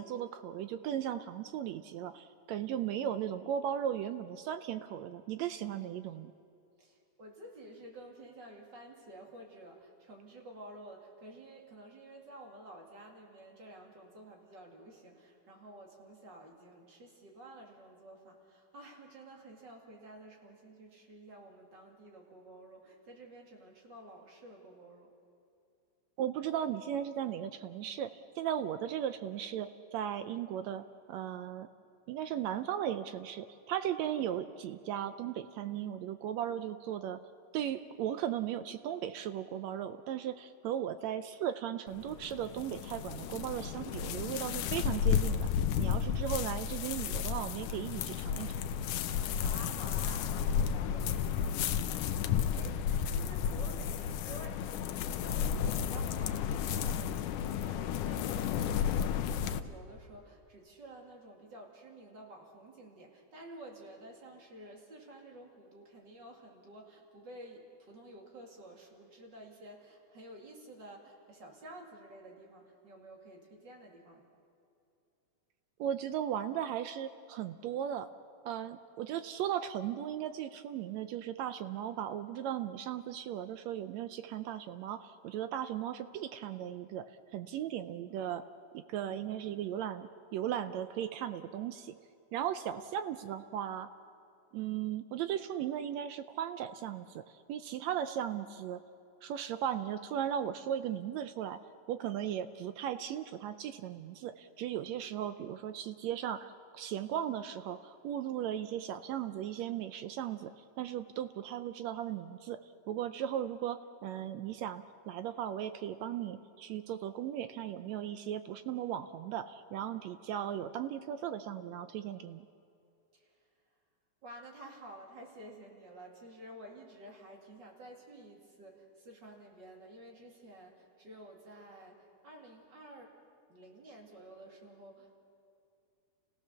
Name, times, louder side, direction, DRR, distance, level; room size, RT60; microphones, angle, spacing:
voice 1, 0.0-6.3 26.2-31.7 32.1-37.2 37.5-45.5 45.8-48.6 75.8-78.1 78.5-88.4 88.7-92.0 92.3-93.9 94.5-98.8 99.2-101.6 101.9-112.6 112.9-122.5, right 10 dB, 75° right, 10 dB, 1.7 m, -37 dB
voice 2, 6.8-25.1 49.0-74.2 123.1-123.4 124.2-133.2 133.5-135.2, right 1 dB, 35° right, 1 dB, 2.9 m, -51 dB
sound 1, 41.9-59.6, left 8 dB, 85° left, 2.3 m, -33 dB
29.5 x 16.5 x 6.8 m, 2.6 s
omnidirectional pair, 3.6 m